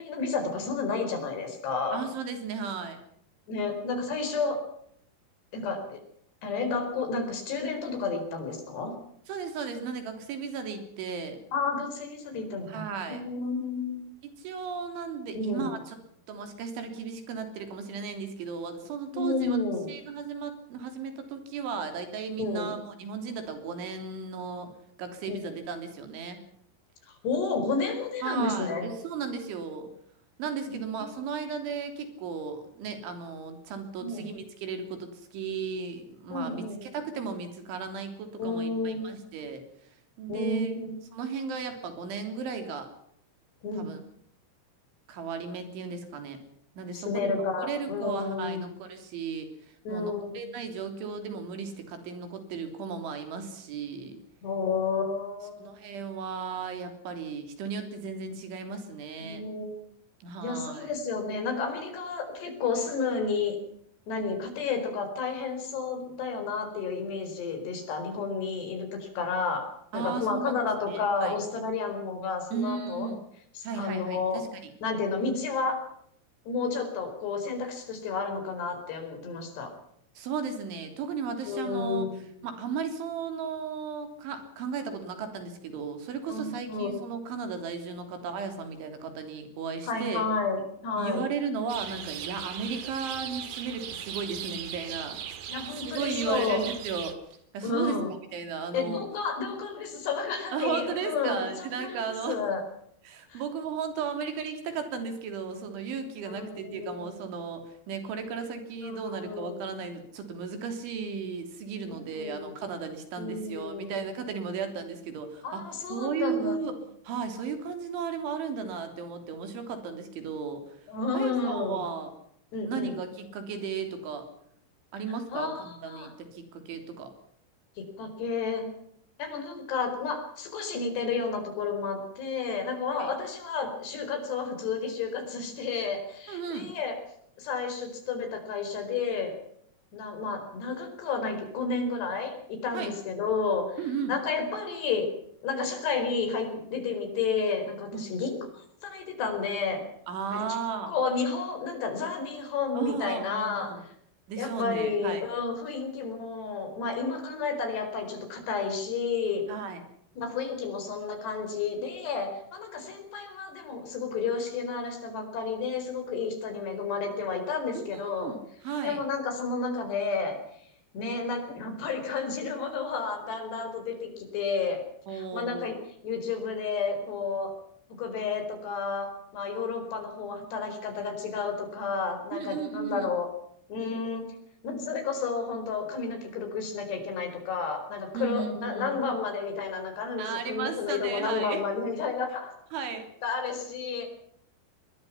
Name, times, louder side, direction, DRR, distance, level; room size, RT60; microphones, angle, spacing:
voice 1, 0.0-2.0 3.5-4.6 5.5-6.0 6.4-8.9 11.5-12.8 13.1-14.0 15.3-15.8 19.1-19.9 22.4-22.7 25.3-25.4 27.2-28.9 30.7-31.1 34.0-34.3 36.3-36.8 38.4-39.2 40.3-41.0 43.6-43.9 46.9-48.7 49.9-50.4 54.4-55.7 59.2-59.7 60.4-63.6 64.1-73.1 73.5-74.4 74.8-75.8 76.5-79.7 81.5-82.2 86.3-87.0 89.9-91.3 95.5-96.6 97.6-98.1 98.7-102.6 103.3-103.4 106.3-107.1 108.8-109.6 111.9-112.6 113.2-114.0 115.4-116.7 120.9-121.8 122.5-122.9 125.3-126.1 127.8-128.7 129.2-137.0 137.4-139.3 139.9-143.8 144.1-145.1 145.4-149.8 150.3-150.5 150.9-153.7 154.4-159.4 160.2-168.3 168.8-170.4 170.9-174.8 175.1-175.8 176.0-177.5 178.0-183.3 183.7-184.2 184.6-192.5 193.2-194.1, left 4 dB, 60° left, 6 dB, 6.4 m, -31 dB
voice 2, 1.9-3.0 9.3-11.4 12.7-13.2 14.2-16.0 16.3-19.6 19.9-24.7 25.0-26.4 28.2-29.9 30.4-39.6 40.2-40.7 41.1-42.9 43.8-44.0 45.1-46.4 46.8-54.2 55.6-59.4 60.2-61.0 69.9-70.6 70.9-71.4 72.5-73.2 73.6-74.7 80.2-82.0 82.4-90.3 91.0-95.5 95.9-97.2 97.5-98.0 98.3-99.0 100.5-102.4 103.0-115.6 115.9-116.7 117.1-120.8 121.1-122.1 122.7-124.3 124.9-127.1 133.0-133.1 136.3-136.7 142.7-142.9 143.8-144.1 147.9-148.1 150.1-150.9 152.8-153.8 154.3-155.2 159.5-159.9 167.7-169.0 175.1-175.7 182.3-183.1 188.1-189.0 190.2-191.6 192.7-193.1, right 5 dB, 75° right, 7 dB, 5.7 m, -35 dB
sound 1, 91.7-97.1, right 9 dB, 60° right, 3.1 m, -38 dB
23.0 x 22.0 x 5.8 m, 0.69 s
omnidirectional pair, 5.4 m